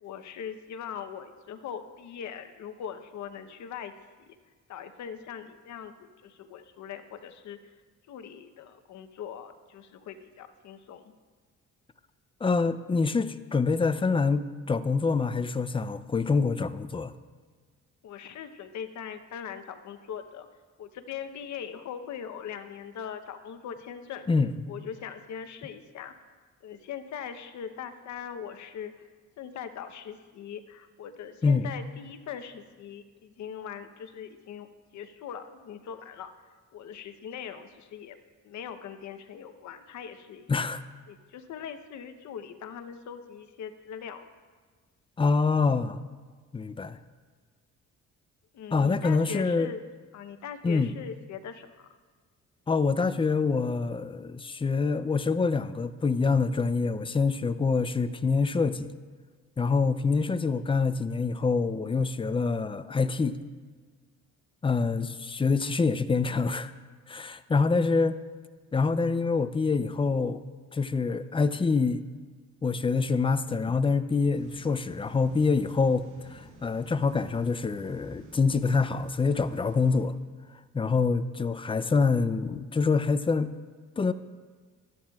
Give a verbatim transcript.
我是希望我之后毕业，如果说能去外企找一份像你这样子就是文书类或者是助理的工作，就是会比较轻松。呃，你是准备在芬兰找工作吗？还是说想回中国找工作？我是准备在芬兰找工作的，我这边毕业以后会有两年的找工作签证，嗯我就想先试一下。嗯，现在是大三，我是正在找实习，我的现在嗯第一份实习已经完，就是已经结束了，已经做完了。我的实习内容其实也没有跟编程有关，它也是一个，也就是类似于助理，帮他们收集一些资料。哦，明白啊，嗯，你那可能大学是是啊，你大学是嗯学的什么？哦，我大学我学我学过两个不一样的专业，我先学过是平面设计，然后平面设计我干了几年以后，我又学了 I T，呃，学的其实也是编程，然后但是，然后但是因为我毕业以后就是 I T，我学的是 master，然后但是毕业硕士，然后毕业以后，呃，正好赶上就是经济不太好，所以找不着工作，然后就还算就说还算不能。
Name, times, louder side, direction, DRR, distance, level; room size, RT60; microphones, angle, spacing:
voice 1, 0.0-3.9 4.3-4.4 4.7-7.7 8.1-11.1 18.0-20.5 20.8-24.3 24.7-26.1 26.6-29.1 29.4-36.3 36.7-38.2 38.4-40.5 41.1-44.3 48.5-49.8 50.1-51.9, left 8 dB, 70° left, 9 dB, 0.8 m, -41 dB
voice 2, 12.4-17.1 24.3-24.6 31.4-31.7 40.5-40.8 45.2-46.0 46.5-47.0 48.7-49.7 50.6-50.9 52.7-58.9 59.6-63.4 64.6-66.7 67.1-68.2 68.7-70.4 70.7-72.0 72.6-80.2 80.7-83.5 84.0-84.1, left 4 dB, 20° left, 13 dB, 0.4 m, -26 dB
sound 1, 74.3-80.0, right 1 dB, 90° right, 2.2 m, -52 dB
12.5 x 11.5 x 2.3 m, 1.5 s
cardioid pair, 90°, 30 cm